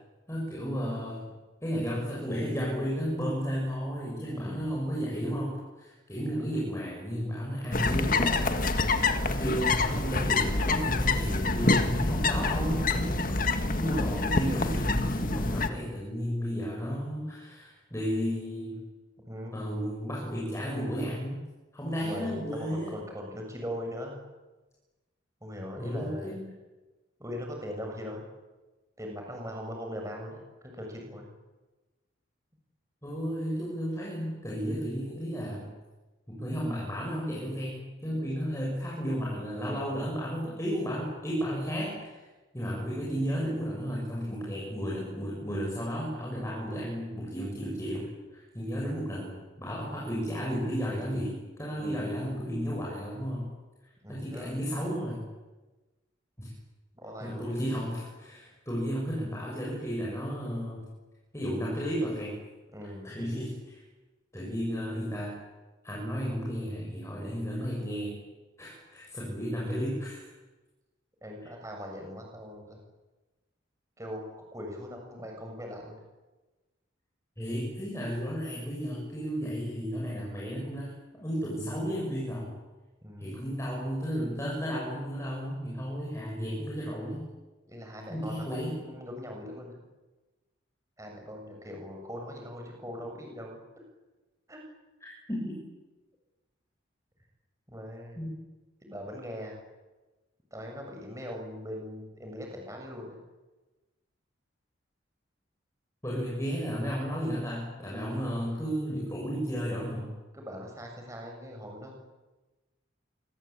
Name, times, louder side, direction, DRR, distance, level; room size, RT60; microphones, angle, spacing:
voice 1, 0.3-1.3 1.6-8.6 9.2-13.4 13.8-18.8 19.5-21.4 21.7-23.0 25.8-26.5 33.0-35.7 36.3-42.3 42.5-48.1 48.5-53.5 54.1-55.2 56.4-56.5 57.2-60.9 61.3-62.4 62.8-63.8 64.3-65.4 65.8-68.2 68.6-70.3 77.4-82.5 83.2-87.3 88.1-88.8 95.0-95.6 98.2-98.3 106.0-110.1, equal, 15° left, -4 dB, 7.5 m, -33 dB
voice 2, 4.4-4.7 19.3-19.7 22.0-24.2 25.4-26.4 27.2-28.3 29.0-30.4 30.7-31.3 39.7-40.1 47.9-48.0 51.8-52.1 54.0-54.6 56.9-57.6 62.7-63.1 71.2-72.8 74.0-74.2 74.5-76.0 83.0-83.4 87.7-89.7 91.0-93.6 94.5-94.6 97.7-98.2 98.8-99.6 100.5-103.1 110.3-112.0, equal, 15° right, 1 dB, 7.1 m, -40 dB
sound 1, 7.7-15.7, left 3 dB, 45° left, 1.8 m, -27 dB
27.0 x 24.5 x 8.9 m, 1.2 s
head